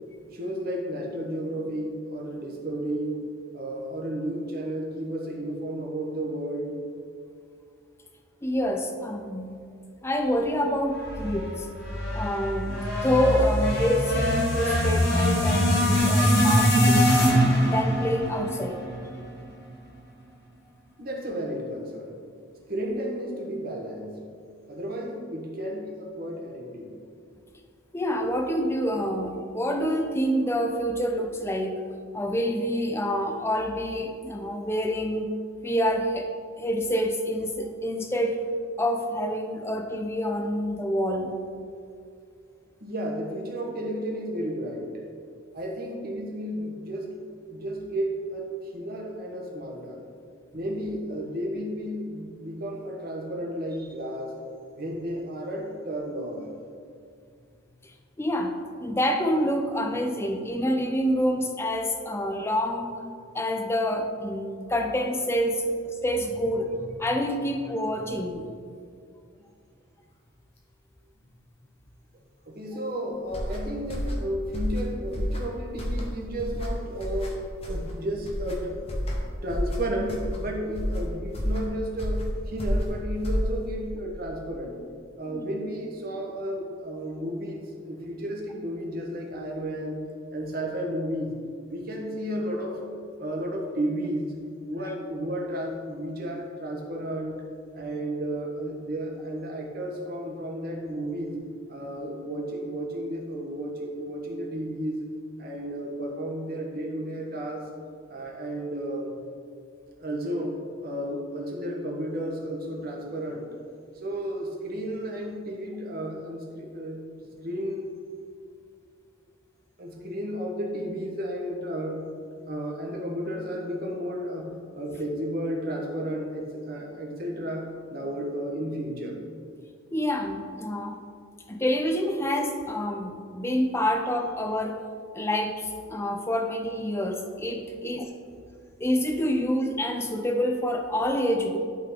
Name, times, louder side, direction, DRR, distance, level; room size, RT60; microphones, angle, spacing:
voice 1, 0.3-3.2 3.5-6.8 21.0-22.2 22.7-24.2 24.7-27.0 42.8-45.1 45.5-47.2 47.5-50.0 50.5-54.4 54.7-56.5 72.5-79.0 79.4-84.8 85.2-90.0 90.3-91.3 91.7-94.4 94.7-97.4 97.7-101.3 101.7-105.1 105.4-107.6 108.1-109.1 110.0-113.4 113.9-117.0 117.4-117.9 119.8-122.1 122.5-129.2, equal, 45° right, 0 dB, 1.1 m, -33 dB
voice 2, 8.4-9.5 10.0-11.7 12.1-17.2 17.6-18.8 27.9-31.7 32.1-35.3 35.6-36.3 36.6-38.4 38.8-41.3 58.2-58.5 58.8-63.0 63.3-65.6 66.0-68.5 85.3-85.4 129.9-131.0 131.5-134.8 135.1-138.1 138.8-141.6, equal, 10° left, 3 dB, 0.5 m, -27 dB
sound 1, 11.0-19.3, equal, 50° left, 1.5 m, -23 dB
sound 2, 73.2-83.9, equal, 30° left, 1.0 m, -30 dB
11.5 x 3.9 x 3.7 m, 2.3 s
head